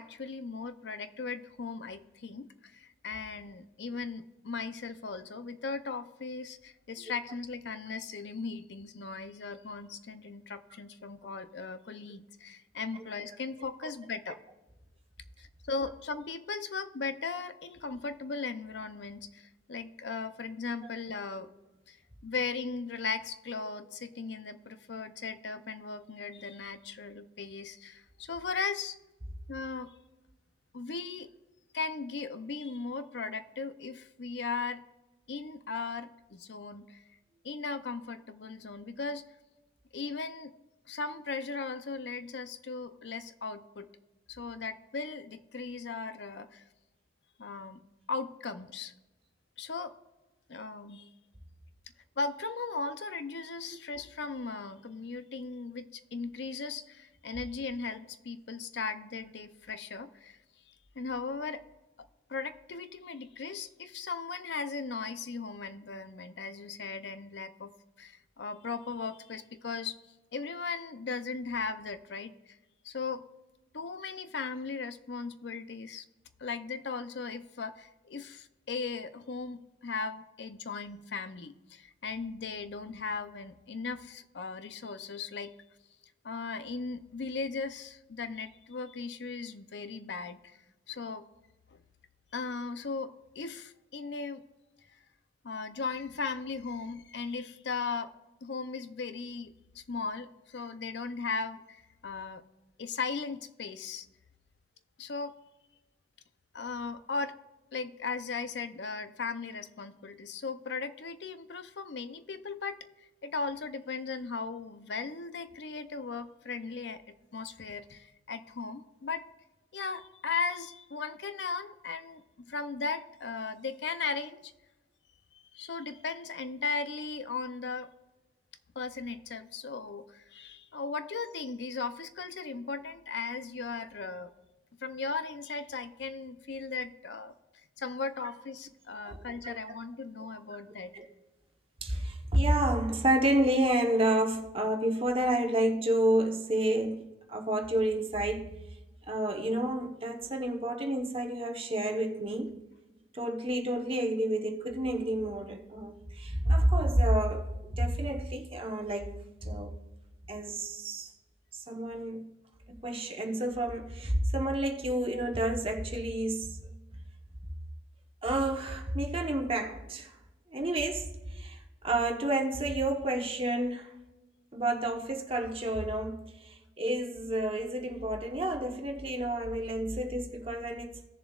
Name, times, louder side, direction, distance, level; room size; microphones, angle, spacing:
voice 1, 0.0-14.4 15.4-21.5 21.9-22.0 22.2-29.0 29.5-29.9 30.7-31.3 31.7-34.8 35.3-37.0 37.4-39.2 39.9-40.5 40.9-43.9 44.3-46.6 47.4-47.8 48.1-48.9 49.6-49.9 50.5-51.1 52.2-60.4 61.0-61.6 62.3-67.7 68.0-70.0 70.3-72.6 72.8-73.2 73.7-76.0 76.4-85.5 86.2-90.6 90.9-91.2 91.7-91.8 92.3-94.4 95.4-98.1 98.4-102.4 102.8-104.1 105.0-105.3 106.5-107.3 107.7-112.8 113.2-119.3 119.7-124.5 125.5-127.9 128.8-134.3 134.8-137.3 137.8-140.9 165.1-165.3, left 4 dB, 70° left, 0.6 m, -37 dB
voice 2, 139.0-139.5 140.9-141.0 141.8-147.0 147.3-148.5 149.1-152.6 153.1-159.2 159.4-159.7 160.3-161.1 161.5-162.4 162.7-166.6 168.2-170.1 170.5-171.6 171.8-173.9 174.5-181.0, right 1 dB, 30° right, 1.0 m, -30 dB
17.0 x 6.9 x 2.4 m
head